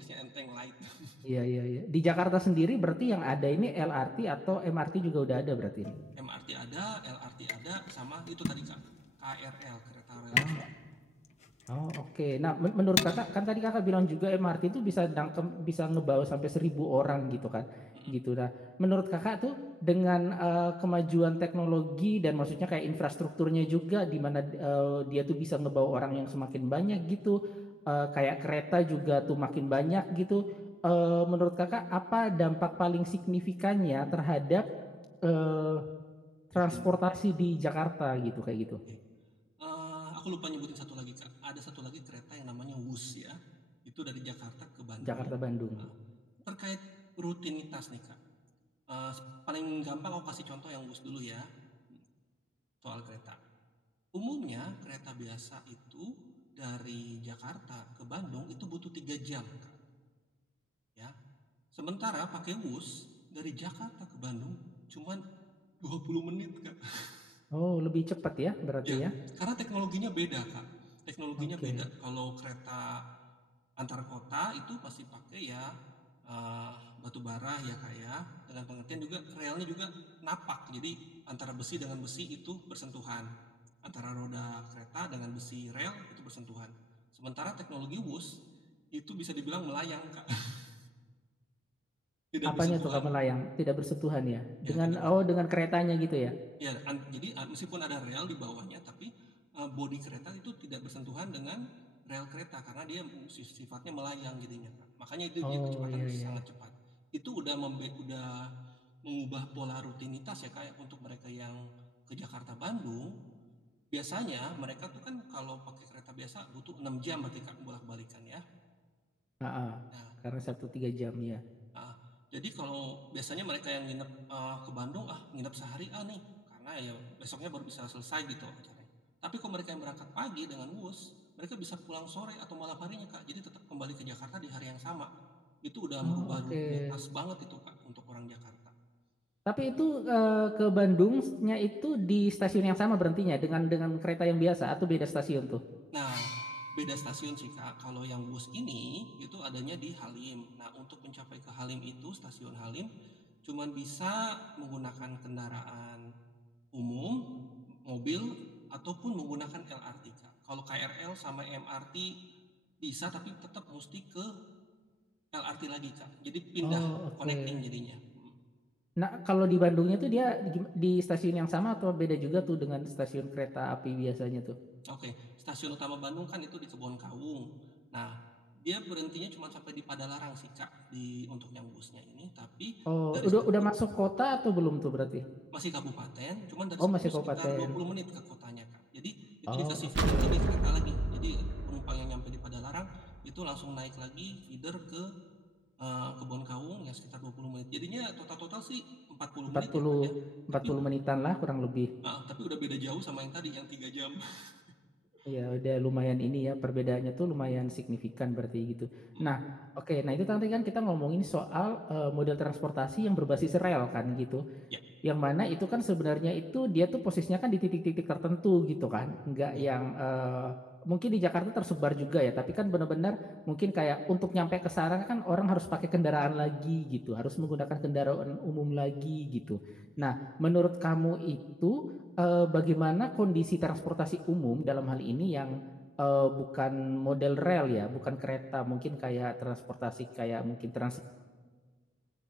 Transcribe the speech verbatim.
Masih enteng, light. Iya iya iya. Di Jakarta sendiri berarti yang ada ini L-R-T atau M-R-T juga udah ada berarti ini? M-R-T ada, L-R-T ada, sama itu tadi Kak, K R L, kereta rel. Oh, oke. Okay. Nah, men menurut Kakak, kan tadi Kakak bilang juga M R T itu bisa nangkem, bisa ngebawa sampai seribu orang gitu kan. Mm-hmm. Gitu. Nah, menurut Kakak tuh dengan uh, kemajuan teknologi dan maksudnya kayak infrastrukturnya juga di mana uh, dia tuh bisa ngebawa orang yang semakin banyak gitu, uh, kayak kereta juga tuh makin banyak gitu. Uh, menurut Kakak apa dampak paling signifikannya terhadap uh, transportasi di Jakarta gitu kayak gitu? Aku lupa nyebutin satu lagi Kak, ada satu lagi kereta yang namanya Wus ya, itu dari Jakarta ke Bandung. Jakarta Bandung. Nah, terkait rutinitas nih Kak, uh, paling gampang aku kasih contoh yang Wus dulu ya, soal kereta. Umumnya kereta biasa itu dari Jakarta ke Bandung itu butuh tiga jam Kak. Ya, sementara pakai Wus dari Jakarta ke Bandung cuman dua puluh menit Kak. Oh, lebih cepat ya berarti ya? Ya? Karena teknologinya beda Kak. Teknologinya okay. beda. Kalau kereta antar kota itu pasti pakai ya uh, batu bara ya Kak ya. Dengan pengertian juga relnya juga napak. Jadi antara besi dengan besi itu bersentuhan. Antara roda kereta dengan besi rel itu bersentuhan. Sementara teknologi Wus itu bisa dibilang melayang Kak. Tidak Apanya tuh Kak melayang? Tidak bersentuhan ya? Dengan ya, oh dengan keretanya gitu ya? Ya, jadi meskipun ada rel di bawahnya, tapi uh, bodi kereta itu tidak bersentuhan dengan rel kereta karena dia sifatnya melayang jadinya. Makanya itu oh, dia kecepatan iya, iya. sangat cepat. Itu udah membe udah mengubah pola rutinitas ya kayak untuk mereka yang ke Jakarta Bandung. Biasanya mereka tuh kan kalau pakai kereta biasa butuh enam jam berarti Kak bolak-balikan ya. Nah, nah, karena satu tiga jam ya. Nah, jadi kalau biasanya mereka yang nginep uh, ke Bandung, ah nginep sehari ah nih, karena ya besoknya baru bisa selesai gitu acaranya. Tapi kalau mereka yang berangkat pagi dengan Wus, mereka bisa pulang sore atau malam harinya Kak, jadi tetap kembali ke Jakarta di hari yang sama. Itu udah oh, merubah okay. rutinitas banget itu Kak untuk orang Jakarta. Tapi itu uh, ke Bandungnya itu di stasiun yang sama berhentinya dengan dengan kereta yang biasa atau beda stasiun tuh? Nah, beda stasiun sih Kak. Kalau yang Wus ini itu adanya di Halim. Nah, untuk mencapai ke Halim itu stasiun Halim cuman bisa menggunakan kendaraan umum, mobil ataupun menggunakan L R T Kak. Kalau K R L sama M R T bisa tapi tetap mesti ke L R T lagi Kak. Jadi pindah oh, okay. connecting jadinya. Nah, kalau di Bandungnya tuh dia di stasiun yang sama atau beda juga tuh dengan stasiun kereta api biasanya tuh? Oke, okay. Stasiun utama Bandung kan itu di Kebon Kawung. Nah, dia berhentinya cuma sampai di Padalarang sih Kak di untuk yang busnya ini. Tapi oh, udah udah masuk kota atau belum tuh berarti? Masih kabupaten, cuman dari oh, masih sekitar dua puluh menit ke kotanya Kak. Jadi itu oh. dikasih feeder ke kereta lagi. Jadi penumpang yang nyampe di Padalarang itu langsung naik lagi feeder ke Uh, Kebon Kawung yang sekitar dua puluh menit. Jadinya total-total sih empat puluh menit. Ya, empat puluh tapi, menitan lah kurang lebih. Uh, tapi udah beda jauh sama yang tadi yang tiga jam. Iya, udah lumayan ini ya, perbedaannya tuh lumayan signifikan berarti gitu. Nah, oke, okay, nah itu tadi kan kita ngomongin soal uh, model transportasi yang berbasis rel kan gitu. Yeah. Yang mana itu kan sebenarnya itu dia tuh posisinya kan di titik-titik tertentu gitu kan. Enggak yang uh, mungkin di Jakarta tersebar juga ya, tapi kan benar-benar mungkin kayak untuk nyampe ke sana kan orang harus pakai kendaraan lagi gitu, harus menggunakan kendaraan umum lagi gitu. Nah, menurut kamu itu eh, bagaimana kondisi transportasi umum dalam hal ini yang eh, bukan model rel ya, bukan kereta, mungkin kayak transportasi kayak mungkin trans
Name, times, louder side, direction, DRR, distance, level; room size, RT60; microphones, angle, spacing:
voice 1, 0.0-1.2 6.2-8.8 9.2-10.7 17.9-18.2 36.7-36.8 38.9-39.0 39.6-43.4 43.8-45.4 45.8-45.9 46.5-46.8 47.2-48.0 48.9-49.2 49.5-51.5 51.9-52.0 52.8-53.4 54.1-56.2 56.6-59.7 61.0-61.2 61.7-63.1 63.3-64.6 64.9-65.2 65.8-67.4 68.8-69.0 69.3-70.6 71.1-73.0 73.8-75.8 76.2-79.9 80.2-81.0 81.3-83.4 83.8-86.7 87.2-88.4 88.9-90.9 92.3-93.1 94.6-95.1 96.6-101.7 102.1-104.7 105.0-106.7 107.1-108.5 109.0-111.7 112.1-113.2 113.9-118.5 119.9-120.1 121.7-121.9 122.3-126.2 126.5-128.9 129.2-131.1 131.4-135.1 135.6-138.5 145.9-146.3 146.7-153.1 153.4-156.2 156.7-158.3 158.7-162.2 162.8-164.4 165.3-168.4 174.8-177.6 177.9-178.2 178.5-182.9 183.1-183.3 185.5-188.7 188.9-189.1 189.5-195.2 195.8-198.8 199.1-200.1 200.6-200.8 202.0-204.6 205.1-205.4 209.1-209.4 214.7-214.8 219.5-219.7, right 1 dB, 25° right, 4 dB, 1.9 m, -41 dB
voice 2, 1.2-5.9 10.3-10.7 11.7-17.8 18.1-18.5 18.8-19.6 19.8-27.5 27.9-30.4 30.8-34.7 35.2-35.8 36.5-38.8 45.0-45.9 67.5-69.1 71.4-71.9 92.6-96.3 105.4-106.4 119.4-119.8 120.2-121.4 136.0-137.0 139.5-145.6 166.6-167.6 169.0-174.4 182.9-185.2 186.8-187.8 189.5-189.8 190.0-190.5 199.7-200.1 200.5-201.9 205.3-208.9 209.2-209.4 209.9-214.4 215.0-220.5 220.8-223.2 223.5-229.6 230.0-231.8 232.2-235.6 236.0-241.0, equal, 5° left, 3 dB, 0.8 m, -30 dB
sound 1, 5.8-14.6, left 5 dB, 35° left, 1.1 m, -40 dB
sound 2, 146.0-149.9 150.9-151.0, left 1 dB, 55° left, 1.4 m, -46 dB
sound 3, 190.0-193.4, right 1 dB, 55° right, 1.1 m, -31 dB
27.5 x 20.5 x 8.7 m, 1.5 s
head